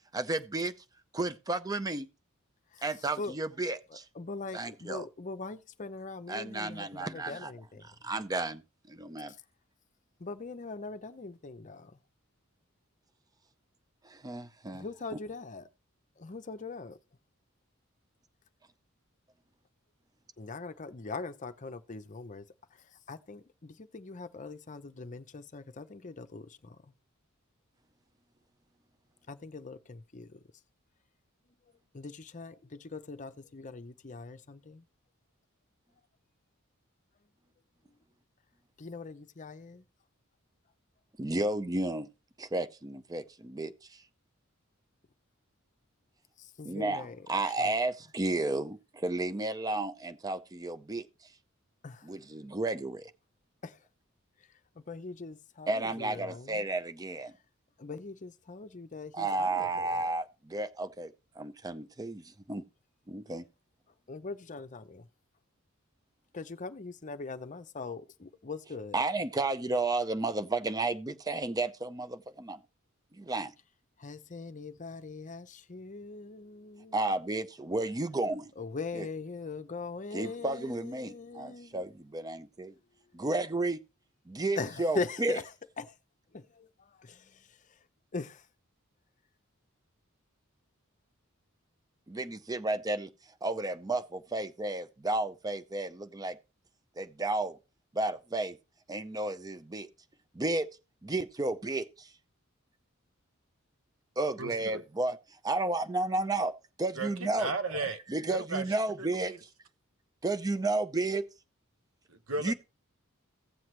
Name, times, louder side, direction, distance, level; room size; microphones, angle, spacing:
voice 1, 0.1-0.7 1.1-2.1 2.8-4.0 4.5-5.1 6.3-7.5 7.8-8.6 8.9-9.3 14.0-14.9 41.2-42.1 42.4-44.0 46.6-51.1 52.0-53.1 55.7-57.3 59.1-62.6 63.1-63.5 68.9-72.6 73.1-73.5 76.9-78.5 78.9-79.1 80.1-82.7 83.1-83.8 84.3-85.4 92.1-93.1 93.4-96.4 97.0-97.6 97.9-98.6 98.9-99.9 100.3-100.7 101.0-102.1 104.2-105.2 105.4-106.5 106.8-107.5 108.1-109.3 110.2-111.2 112.4-112.5, right 2 dB, 20° right, 0.5 m, -32 dB
voice 2, 4.2-7.9 10.2-11.9 14.7-15.7 16.2-17.0 20.4-22.4 23.1-26.9 29.3-30.4 31.9-34.8 38.8-39.8 46.4-47.2 47.6-47.7 51.8-52.1 53.6-53.8 54.8-56.6 57.8-60.1 64.1-65.1 66.3-69.0 74.0-77.0 78.6-81.8 84.6-85.4 85.8-86.0 86.3-87.5 88.1-88.4, left 3 dB, 35° left, 0.6 m, -41 dB
voice 3, 104.4-104.8 107.0-108.0 108.3-108.6 109.0-109.4 112.1-112.5, right 3 dB, 75° right, 0.9 m, -35 dB
15.5 x 7.6 x 3.2 m
head